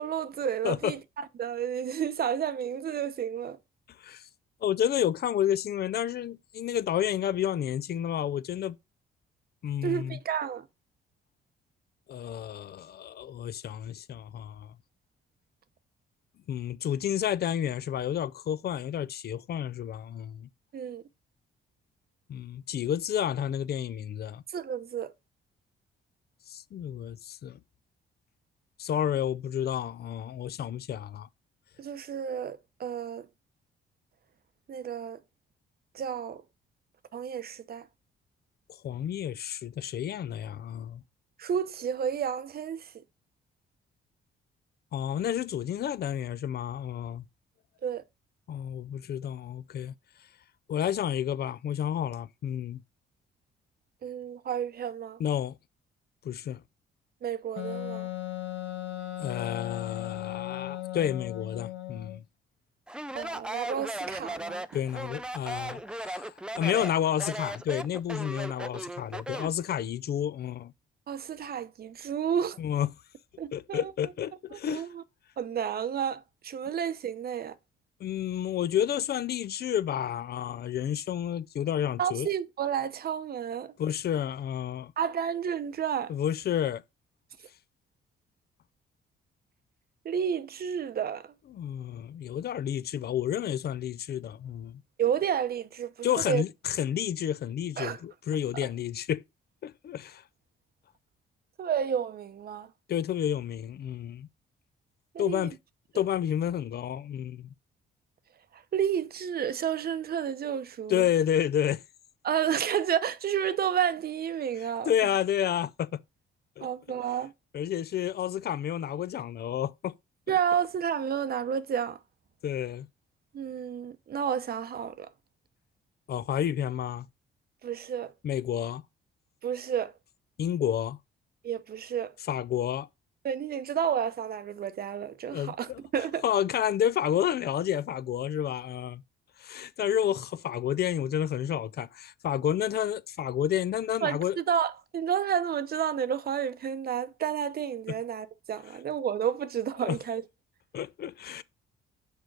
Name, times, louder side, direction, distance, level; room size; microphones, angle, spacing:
voice 1, 0.0-3.6 9.8-10.7 20.7-21.0 24.5-25.1 31.8-33.3 34.7-35.2 35.9-36.4 37.1-37.9 41.4-42.9 47.8-48.0 54.0-55.2 57.2-58.1 63.1-64.7 71.1-72.6 73.4-73.9 74.7-75.0 75.4-77.5 82.0-83.7 85.0-86.1 90.0-91.2 95.0-95.9 96.3-96.4 97.8-98.0 101.6-102.7 105.1-105.5 108.7-111.0 112.2-114.9 116.6-117.3 120.3-122.0 123.3-125.1 127.6-128.1 129.4-129.9 131.4-132.1 133.2-136.2 144.0-150.2, right 8 dB, 50° right, 0.7 m, -31 dB
voice 2, 0.6-1.0 4.0-4.3 4.6-8.8 9.6-10.2 12.1-14.7 16.5-20.5 22.3-24.4 26.5-27.6 28.8-31.3 38.8-41.0 44.9-47.2 48.5-49.9 50.7-52.8 55.2-55.6 56.2-56.6 59.2-62.2 64.7-70.7 72.6-72.9 73.5-74.9 78.0-82.3 83.8-84.9 86.1-86.8 91.5-94.8 96.0-99.2 99.6-100.2 102.9-104.3 105.2-105.5 105.9-107.5 110.9-111.8 114.6-116.0 116.6-116.7 117.5-119.9 120.3-120.4 122.4-122.9 126.1-127.1 128.2-128.8 130.4-131.0 132.3-132.9 135.3-135.8 136.2-139.0 139.4-144.4 149.8-150.0 150.7-151.4, left 10 dB, 55° left, 0.5 m, -30 dB
Wind instrument woodwind instrument, 57.6-62.2, left 14 dB, 70° left, 1.5 m, -37 dB
Speech, 62.9-69.6, right 1 dB, 5° right, 0.5 m, -37 dB
6.4 x 5.1 x 4.6 m
cardioid pair, 90°, 20 cm